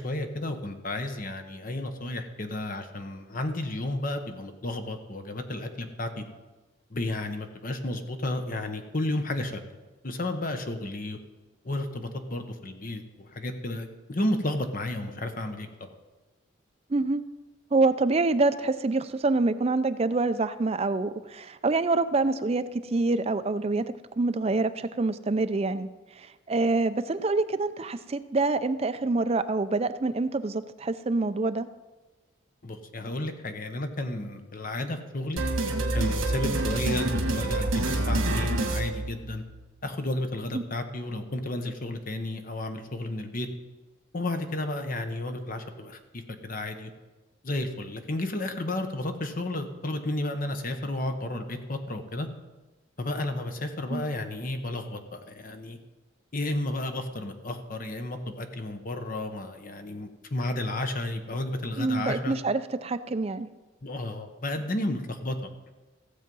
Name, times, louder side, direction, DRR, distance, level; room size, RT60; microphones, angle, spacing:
voice 1, 0.0-6.2 6.9-9.6 10.0-11.2 11.6-15.9 32.6-35.4 35.9-39.4 39.8-43.5 44.1-46.9 47.4-52.3 53.0-55.8 56.3-62.3 63.8-65.5, left 1 dB, 45° left, 7 dB, 1.0 m, -32 dB
voice 2, 16.9-17.2 17.7-22.6 22.9-23.8 24.2-25.9 26.2-31.7 40.5-40.6 53.9-54.1 61.8-63.5, right 3 dB, 30° right, 11 dB, 0.4 m, -26 dB
sound 1, 35.4-39.7, right 1 dB, 85° right, 1.9 m, -27 dB
15.0 x 7.4 x 5.4 m, 1.2 s
head